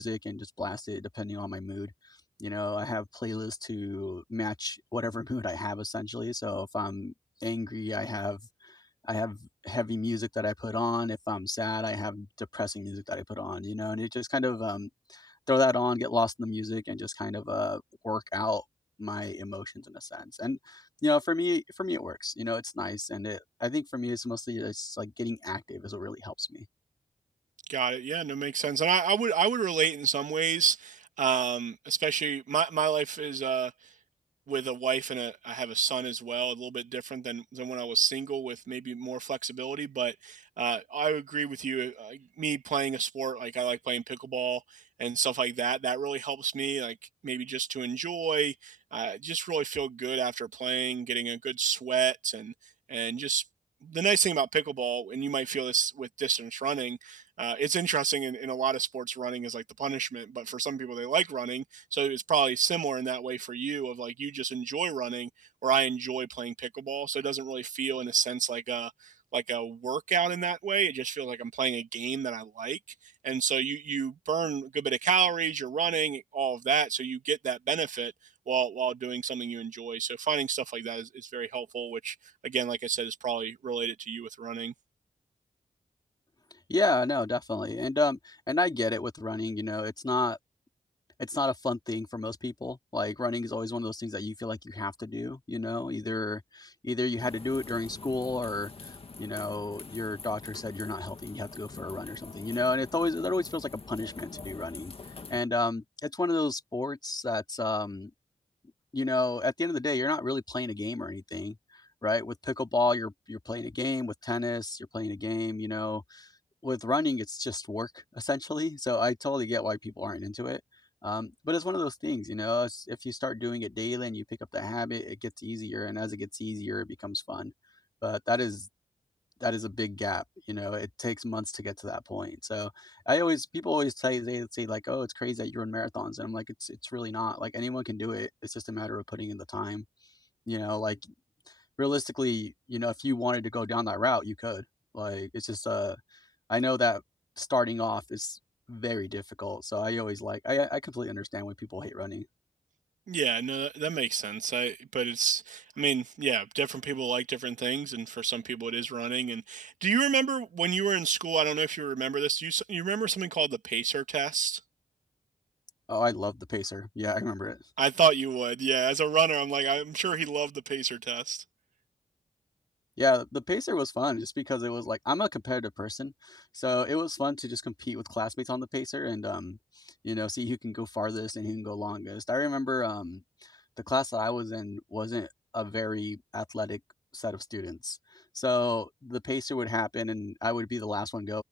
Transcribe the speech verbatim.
music and just blast it depending on my mood. You know, I have playlists to match whatever mood I have essentially. So if I'm angry, I have I have heavy music that I put on. If I'm sad, I have depressing music that I put on, you know, and it just kind of um throw that on, get lost in the music and just kind of uh work out my emotions in a sense. And you know, for me for me it works. You know, it's nice and it I think for me it's mostly it's like getting active is what really helps me. Got it. Yeah, no, makes sense. And I, I would I would relate in some ways. Um, especially my my life is uh with a wife and a I have a son as well, a little bit different than than when I was single with maybe more flexibility. But uh, I agree with you. Uh, me playing a sport like I like playing pickleball and stuff like that. That really helps me. Like maybe just to enjoy, uh, just really feel good after playing, getting a good sweat and and just. The nice thing about pickleball, and you might feel this with distance running, uh, it's interesting in, in a lot of sports. Running is like the punishment, but for some people they like running, so it's probably similar in that way for you. Of like you just enjoy running, or I enjoy playing pickleball, so it doesn't really feel in a sense like a like a workout in that way. It just feels like I'm playing a game that I like, and so you you burn a good bit of calories. You're running, all of that, so you get that benefit while while doing something you enjoy. So finding stuff like that is, is very helpful, which again, like I said, is probably related to you with running. Yeah, no, definitely. And um and I get it with running, you know, it's not it's not a fun thing for most people. Like running is always one of those things that you feel like you have to do, you know, either either you had to do it during school or you know, your doctor said you're not healthy and you have to go for a run or something, you know, and it's always it always feels like a punishment to do running. And um it's one of those sports that's um you know, at the end of the day, you're not really playing a game or anything, right? With pickleball, you're you're playing a game. With tennis, you're playing a game, you know. With running, it's just work essentially. So I totally get why people aren't into it. Um, but it's one of those things, you know, it's, if you start doing it daily and you pick up the habit, it gets easier, and as it gets easier, it becomes fun. But that is that is a big gap, you know. It takes months to get to that point. So I always people always say they say like, "Oh, it's crazy that you run marathons," and I'm like, "It's it's really not. Like anyone can do it. It's just a matter of putting in the time." You know, like realistically, you know, if you wanted to go down that route, you could. Like it's just uh, I know that starting off is very difficult. So I always like I I completely understand why people hate running. Yeah, no, that, that makes sense. I, but it's, I mean, yeah, different people like different things, and for some people it is running. And do you remember when you were in school? I don't know if you remember this. You s- you remember something called the Pacer test? Oh, I love the pacer. Yeah, I remember it. I thought you would. Yeah, as a runner, I'm like, I'm sure he loved the Pacer test. Yeah, the pacer was fun just because it was like I'm a competitive person, so it was fun to just compete with classmates on the pacer and um, you know, see who can go farthest and who can go longest. I remember um, the class that I was in wasn't a very athletic set of students, so the pacer would happen and I would be the last one go.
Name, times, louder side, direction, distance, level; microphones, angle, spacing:
voice 1, 0.0-1.9 2.4-7.1 7.4-18.6 19.0-26.6 86.7-90.4 91.2-104.9 105.3-108.1 108.9-116.3 116.6-120.6 121.0-124.2 124.5-127.5 128.0-128.7 129.4-139.8 140.5-141.1 141.5-144.6 144.9-146.2 146.5-147.0 147.4-148.4 148.7-152.3 165.9-167.6 173.0-183.6 183.9-186.8 187.1-191.4, left 2 dB, 35° left, 4.2 m, -32 dB
voice 2, 27.7-33.7 34.5-47.0 47.2-52.5 52.9-53.4 53.8-65.3 65.6-72.8 73.2-78.1 78.5-82.1 82.4-84.7 153.1-164.6 167.8-171.4, right 7 dB, 90° right, 1.7 m, -30 dB
sound 1, 97.2-105.4, left 4 dB, 50° left, 2.0 m, -45 dB
cardioid pair, 55°, 13 cm